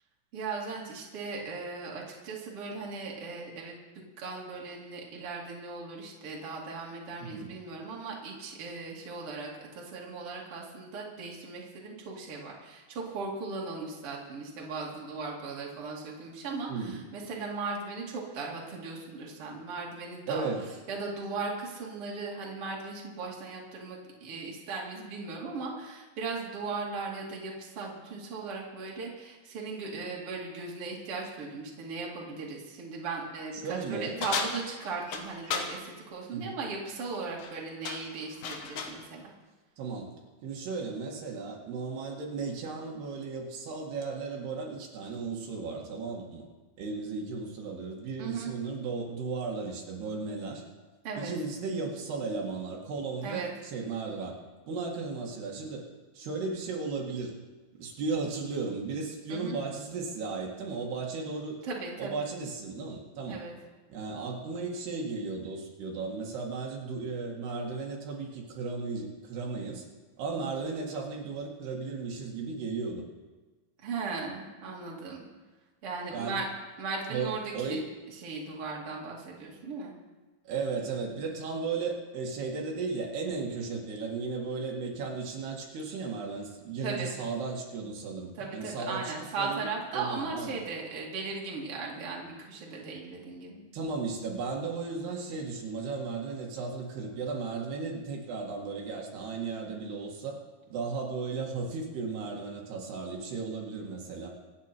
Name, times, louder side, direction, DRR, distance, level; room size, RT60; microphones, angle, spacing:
voice 1, 0.3-3.7 4.2-9.5 9.7-20.5 20.9-39.3 48.2-48.5 51.0-51.3 53.2-53.5 59.3-59.6 61.6-62.2 63.3-63.5 73.8-75.2 75.8-76.4 76.8-77.8 78.1-79.9 86.8-87.1 88.4-93.6, right 4 dB, 40° right, -3 dB, 3.0 m, -37 dB
voice 2, 16.7-17.0 20.3-20.7 33.6-34.2 36.3-36.6 39.8-40.1 40.4-46.4 46.8-50.6 51.1-54.4 54.7-55.8 56.1-57.3 57.8-61.6 62.0-63.4 63.9-69.9 70.2-73.1 76.1-76.4 77.1-77.9 80.5-90.6 93.7-100.4 100.7-104.3, right 4 dB, 80° right, -1 dB, 4.0 m, -35 dB
sound 1, 34.2-35.8 37.2-37.5 37.8-39.0, left 6 dB, 60° left, 2.3 m, -34 dB
25.5 x 9.4 x 4.5 m, 1.3 s
omnidirectional pair, 4.6 m